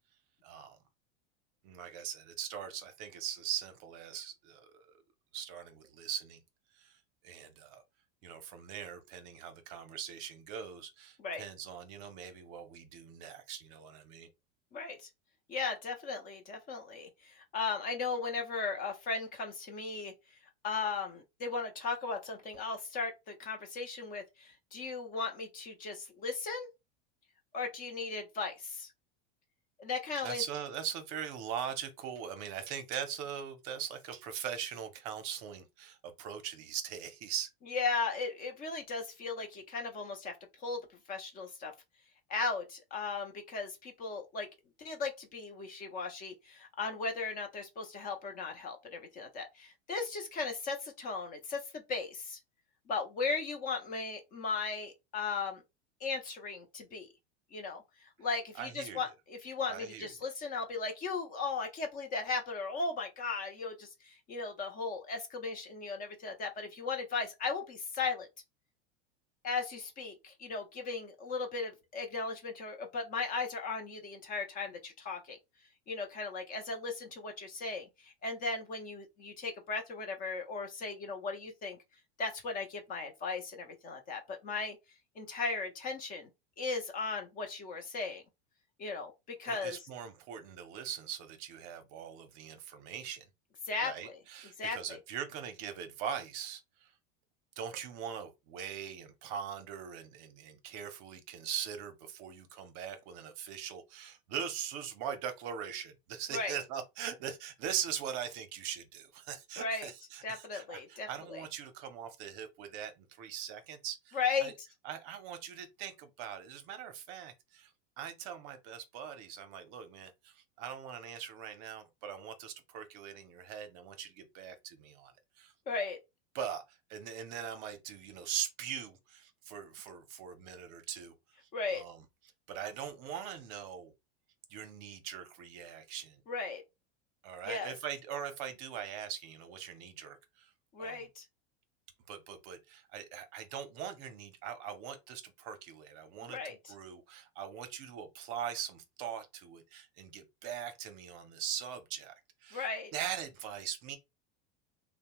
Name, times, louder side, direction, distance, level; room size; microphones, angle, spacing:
voice 1, 0.4-0.8 1.6-5.0 5.3-6.4 6.7-7.0 7.2-7.8 8.2-14.3 30.2-37.5 58.6-59.0 59.7-60.1 89.4-93.2 93.8-96.9 97.6-114.5 114.8-117.7 118.0-125.5 126.3-131.1 131.4-132.0 132.5-133.9 134.5-136.2 137.2-140.5 140.8-141.0 142.1-152.1 152.4-154.0, right 9 dB, 50° right, 0.6 m, -41 dB
voice 2, 14.7-15.1 15.5-20.1 20.6-26.7 27.5-28.9 29.8-30.4 37.7-40.3 40.6-41.7 42.3-44.5 44.8-52.4 52.9-55.6 56.0-57.1 57.5-57.8 58.2-68.3 69.4-75.4 75.9-81.8 82.2-84.8 85.2-86.3 86.6-88.2 88.8-89.8 93.7-94.2 94.6-94.8 106.3-106.5 109.6-109.9 110.2-111.5 114.1-114.7 125.7-126.0 131.5-131.8 136.3-136.6 137.4-137.7 140.7-141.3 146.3-146.7 152.5-152.9, left 4 dB, 25° left, 0.4 m, -37 dB
2.7 x 2.0 x 2.9 m
supercardioid pair, 135°, 35 cm